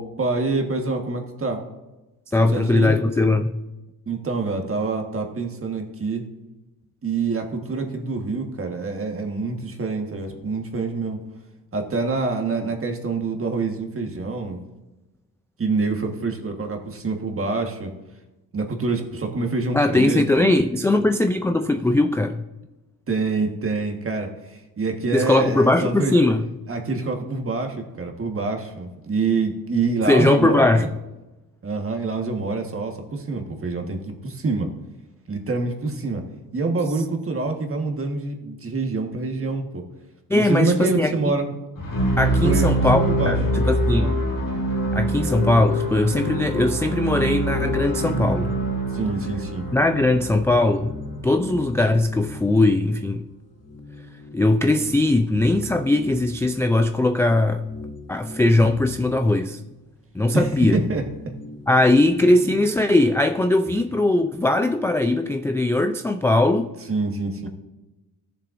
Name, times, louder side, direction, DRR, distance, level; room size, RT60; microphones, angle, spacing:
voice 1, 0.0-1.6 2.5-3.0 4.1-6.3 7.0-11.2 11.7-14.6 15.6-17.9 18.5-20.5 23.1-26.2 26.7-30.9 31.6-34.7 35.3-36.2 36.5-39.8 40.3-41.5 42.4-43.3 43.9-44.1 48.9-49.7 60.3-61.0 66.9-67.5, right 3 dB, 35° right, 4 dB, 1.4 m, -26 dB
voice 2, 2.3-3.6 19.7-22.4 25.1-26.5 30.0-30.9 40.3-41.1 42.2-44.2 44.9-48.6 49.7-50.9 51.2-53.2 54.3-57.6 58.1-59.6 60.1-60.8 61.7-66.7, left 2 dB, 5° left, 7 dB, 0.3 m, -20 dB
sound 1, 41.8-51.8, right 1 dB, 55° left, 1.7 m, -25 dB
sound 2, 44.3-46.6 46.9-49.7 50.0-62.9, left 2 dB, 40° left, 1.3 m, -40 dB
14.5 x 6.9 x 2.6 m, 1.0 s
cardioid pair, 100°, 38 cm